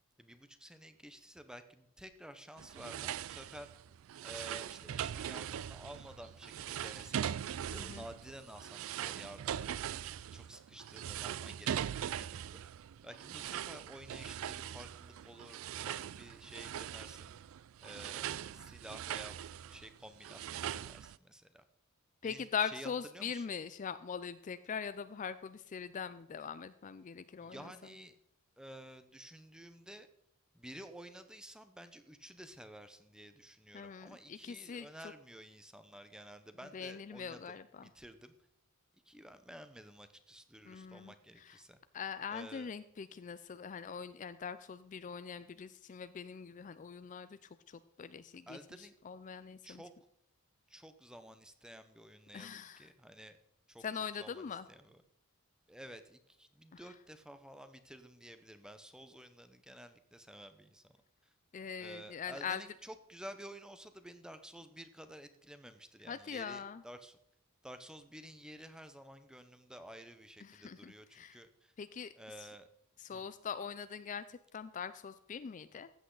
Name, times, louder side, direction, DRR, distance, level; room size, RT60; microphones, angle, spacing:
voice 1, 0.2-3.7 4.2-7.3 7.7-9.7 10.3-12.6 13.0-17.3 17.8-19.4 19.6-21.6 22.2-23.5 27.4-28.2 28.6-30.1 30.5-38.3 39.1-41.8 42.3-42.7 48.5-48.9 49.6-49.9 50.7-53.4 53.7-53.8 54.1-55.0 55.7-61.0 61.2-61.3 61.8-67.2 67.6-71.7 72.2-72.7 73.1-73.3, right 1 dB, 5° right, 9 dB, 0.8 m, -52 dB
sound 1, 2.6-21.2, right 10 dB, 65° right, 0.3 m, -41 dB
voice 2, 7.7-8.0 22.2-27.9 33.7-34.9 36.7-37.9 40.6-41.6 41.9-49.8 52.3-52.9 53.8-54.7 56.7-56.8 61.5-62.6 66.1-66.8 70.4-71.4 71.8-72.5 73.0-75.9, left 6 dB, 35° left, 13 dB, 0.4 m, -42 dB
14.5 x 8.3 x 3.9 m, 0.77 s
head